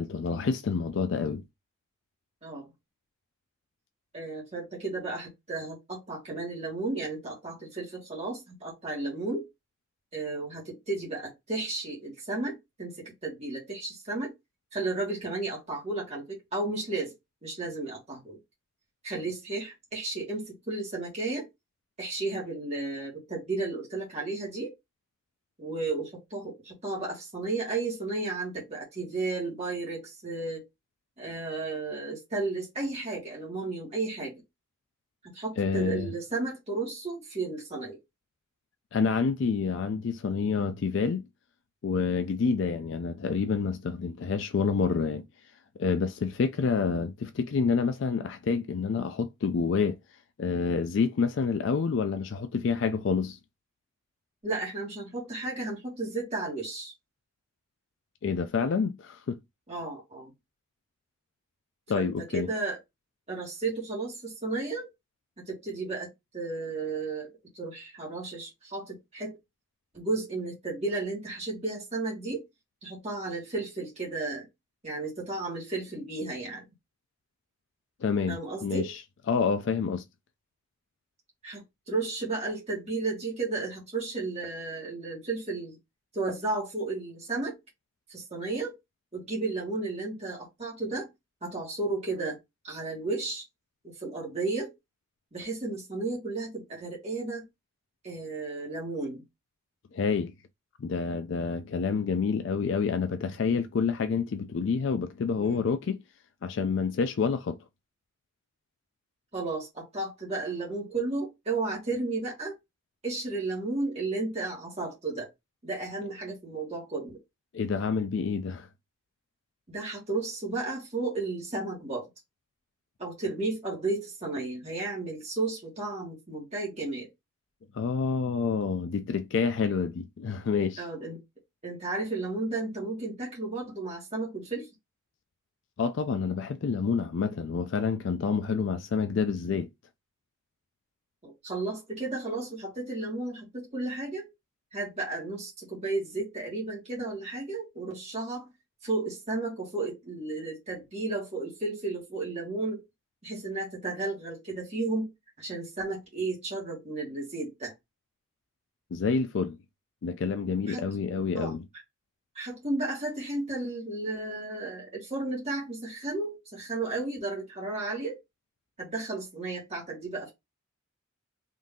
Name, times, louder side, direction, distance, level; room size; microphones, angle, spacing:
voice 1, 0.0-1.4 35.6-36.1 38.9-41.2 41.8-45.2 45.8-50.0 50.4-53.4 58.2-59.4 61.9-62.5 78.0-79.0 79.3-80.0 99.9-100.3 100.8-106.0 106.4-107.6 117.5-118.7 127.7-130.9 135.8-139.7 158.9-159.6 160.0-161.6, left 5 dB, 60° left, 0.3 m, -28 dB
voice 2, 4.1-9.5 10.1-14.3 14.7-17.1 17.4-18.4 19.0-21.4 22.0-24.7 25.6-30.6 31.2-34.3 35.2-38.0 54.4-56.9 59.7-60.3 61.9-62.8 63.3-64.9 65.4-66.1 66.3-69.4 69.9-72.4 72.8-74.5 74.8-76.7 78.3-78.9 81.4-85.8 86.1-87.6 88.1-88.7 89.1-91.1 91.4-92.4 92.6-93.4 94.0-94.7 95.3-97.4 98.0-99.2 105.3-105.7 109.3-112.5 113.0-115.3 115.6-117.2 119.7-122.1 123.0-127.1 130.8-131.2 131.6-134.7 141.2-144.3 144.7-148.5 148.8-152.8 153.2-155.1 155.4-157.7 160.7-160.8 161.3-161.5 162.3-168.2 168.8-170.3, right 3 dB, 30° right, 1.4 m, -33 dB
3.8 x 2.6 x 3.6 m
head